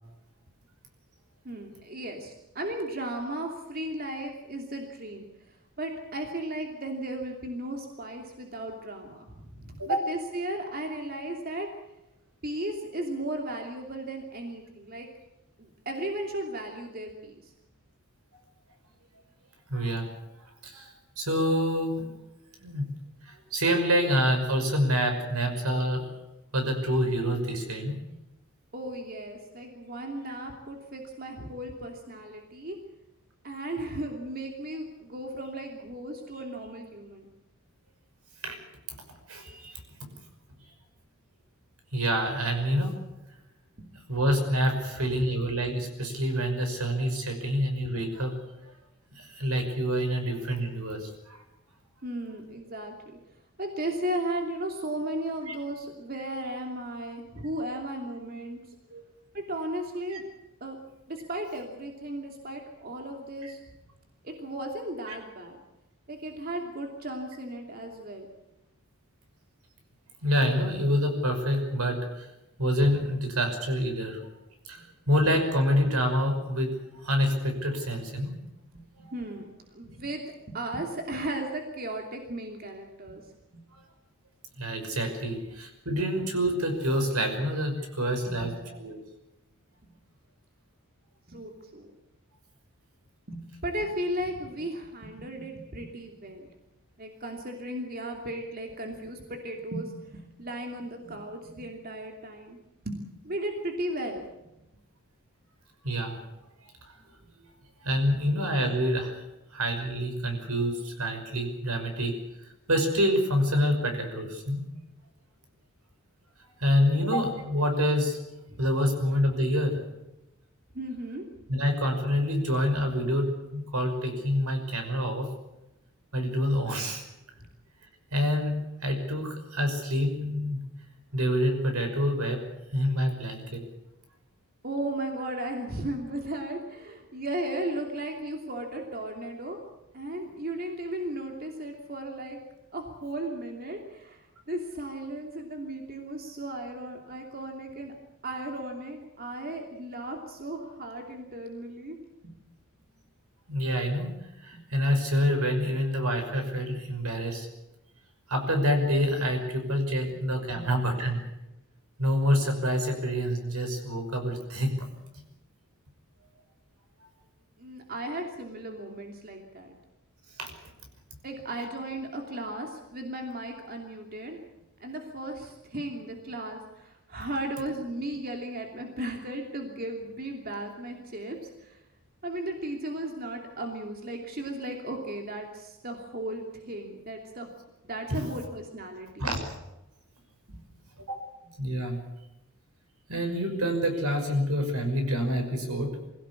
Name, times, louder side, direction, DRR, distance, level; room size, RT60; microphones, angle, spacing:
voice 1, 1.4-11.7 12.4-15.1 15.6-17.5 28.7-32.8 33.4-37.3 43.8-43.9 44.8-45.0 50.2-50.3 52.0-52.9 53.6-58.6 59.3-60.2 60.6-60.8 61.1-63.6 64.2-65.6 66.1-68.3 78.7-83.6 88.3-88.9 89.8-89.9 91.3-91.9 93.3-96.5 97.0-102.6 102.8-104.2 108.2-108.3 118.5-118.6 120.7-121.2 127.4-127.5 134.6-139.6 139.9-142.4 142.7-147.9 148.2-152.0 152.2-152.4 154.5-154.6 160.1-160.2 160.5-160.7 167.6-169.8 171.2-174.4 174.8-181.8 182.2-187.5 187.8-189.3 190.5-190.6, right 1 dB, 45° right, 3 dB, 2.8 m, -36 dB
voice 2, 19.7-20.1 20.4-20.9 21.2-22.1 22.6-22.8 23.3-26.1 26.5-28.0 38.4-38.6 39.3-39.8 41.9-43.0 44.1-48.4 49.1-51.4 55.5-55.6 58.9-59.0 60.1-60.2 63.4-63.5 70.2-72.3 72.6-74.2 74.6-76.8 77.0-78.3 79.0-79.1 84.6-88.5 88.8-89.0 105.8-106.2 107.8-109.2 109.5-112.1 112.7-114.7 116.6-118.2 118.6-119.8 121.5-125.3 126.1-127.0 128.1-130.6 131.1-132.4 132.7-133.6 153.5-154.1 154.4-157.5 158.3-161.2 162.0-164.8 170.3-170.5 188.1-188.2 189.2-189.4 191.1-191.2 191.6-192.0 193.1-195.9, equal, 85° right, 6 dB, 5.7 m, -27 dB
24.0 x 16.5 x 8.5 m, 0.95 s
head